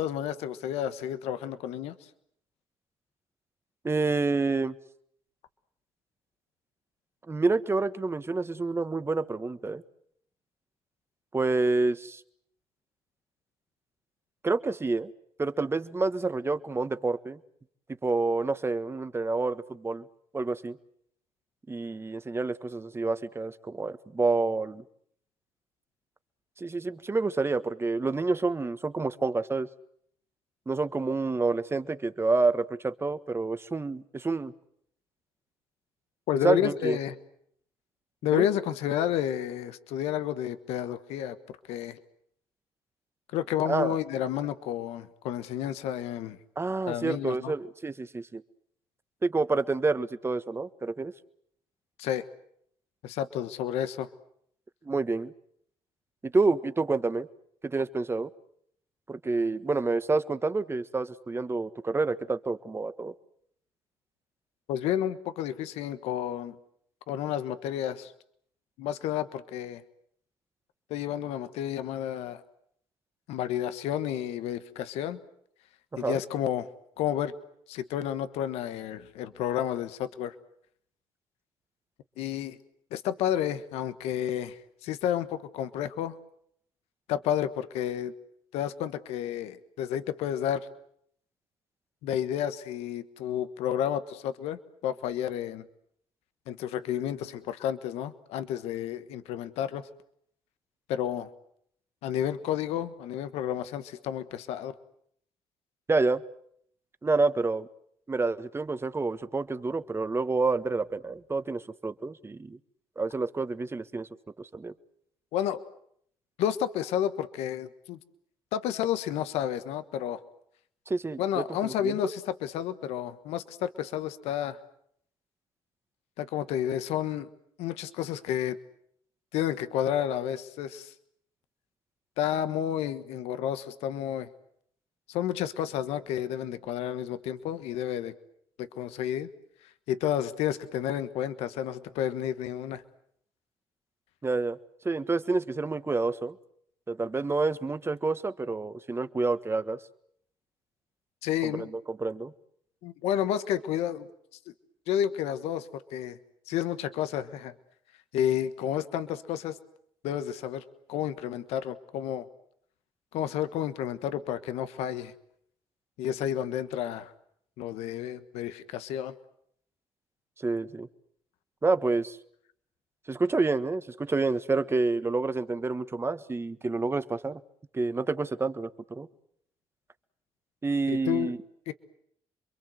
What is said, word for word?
De todas maneras, ¿te gustaría seguir trabajando con niños? Eh, mira que ahora que lo mencionas es una muy buena pregunta, ¿eh? Pues creo que sí, ¿eh? Pero tal vez más desarrollado como un deporte, tipo, no sé, un entrenador de fútbol o algo así, y enseñarles cosas así básicas como el fútbol. Sí, sí, sí, sí me gustaría, porque los niños son, son como esponjas, ¿sabes? No son como un adolescente que te va a reprochar todo, pero es un, es un, Pues es alguien deberías que, de, deberías de considerar eh, estudiar algo de pedagogía, porque creo que va ah, muy de la mano con, con la enseñanza em, ah, para cierto, niños, ¿no? eso, sí, sí, sí, sí. Sí, como para entenderlos y todo eso, ¿no? ¿Te refieres? Sí, exacto, sobre eso. Muy bien. ¿Y tú, y tú cuéntame, qué tienes pensado? Porque, bueno, me estabas contando que estabas estudiando tu carrera, ¿qué tal todo? ¿Cómo va todo? Pues bien, un poco difícil con, con unas materias, más que nada porque estoy llevando una materia llamada validación y verificación, y ya Ajá. es como, como ver si truena o no truena el, el programa del software. Y está padre, aunque sí está un poco complejo, está padre porque te das cuenta que desde ahí te puedes dar de ideas si tu programa, tu software va a fallar en, en tus requerimientos importantes, ¿no? Antes de implementarlos. Pero a nivel código, a nivel programación, sí está muy pesado. Ya, ya. No, no, pero mira, si te doy un consejo, supongo que es duro, pero luego va a valer la pena, ¿eh? Todo tiene sus frutos y a veces las cosas difíciles tienen sus frutos también. Bueno, no está pesado porque tú- está pesado si no sabes, ¿no? Pero Sí, sí, bueno, ya te aún sabiendo entiendo. si está pesado, pero más que estar pesado está, está como te diré, son muchas cosas que tienen que cuadrar a la vez. Es, está muy engorroso, está muy, son muchas cosas, ¿no? Que deben de cuadrar al mismo tiempo y debe de, de conseguir y todas las tienes que tener en cuenta, o sea, no se te puede venir ni una. Ya, ya. Sí, entonces tienes que ser muy cuidadoso. O sea, tal vez no es mucha cosa, pero sino el cuidado que hagas. Sí, Comprendo, comprendo. bueno, más que cuidado, yo digo que las dos, porque sí es mucha cosa. Y como es tantas cosas, debes de saber cómo implementarlo, cómo, cómo saber cómo implementarlo para que no falle. Y es ahí donde entra lo de verificación. Sí, sí. Nada, pues se escucha bien, ¿eh? Se escucha bien. Espero que lo logres entender mucho más y que lo logres pasar. Que no te cueste tanto en el futuro. ¿Y tú Y qué,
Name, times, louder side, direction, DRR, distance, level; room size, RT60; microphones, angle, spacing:
voice 1, 0.0-1.9 36.3-37.1 38.2-41.4 41.7-42.0 43.3-46.4 46.9-47.5 52.0-52.2 53.0-54.1 64.7-66.6 67.1-68.1 68.8-69.8 70.9-72.4 73.3-75.2 76.0-76.7 77.0-77.3 77.7-80.3 82.2-82.6 82.9-86.2 87.1-88.1 88.5-90.7 92.0-95.6 96.5-99.8 100.9-101.3 102.0-104.7 115.3-115.6 116.4-118.0 118.5-120.2 121.2-124.6 126.2-127.3 127.6-128.6 129.3-130.9 132.2-134.3 135.1-138.1 138.6-139.3 139.9-142.8 151.2-151.7 152.8-154.1 154.9-156.2 156.5-157.5 158.1-159.6 160.0-160.6 160.9-162.3 163.1-165.1 166.0-167.1 167.6-169.1 180.9-181.3 181.7-181.8, left 10 dB, 85° left, 11 dB, 1.4 m, -31 dB
voice 2, 3.8-4.7 7.3-9.8 11.3-12.2 14.4-15.1 15.4-17.4 18.0-20.1 20.3-20.8 21.7-24.8 26.6-29.7 30.7-34.5 36.4-37.0 38.3-38.5 43.7-43.9 46.6-48.4 49.2-51.1 54.8-55.3 56.2-57.3 57.6-58.3 59.1-63.1 75.9-76.2 105.9-106.2 107.0-107.7 108.1-112.6 113.0-114.1 114.4-114.7 120.9-122.0 144.2-144.6 144.8-146.4 146.9-149.8 151.4-152.3 170.4-170.9 171.6-172.2 173.1-177.4 177.7-179.1 180.6-181.4, right 3 dB, 25° right, 12 dB, 1.5 m, -28 dB
28.0 x 23.0 x 7.9 m, 0.68 s
cardioid pair, 80°, 10 cm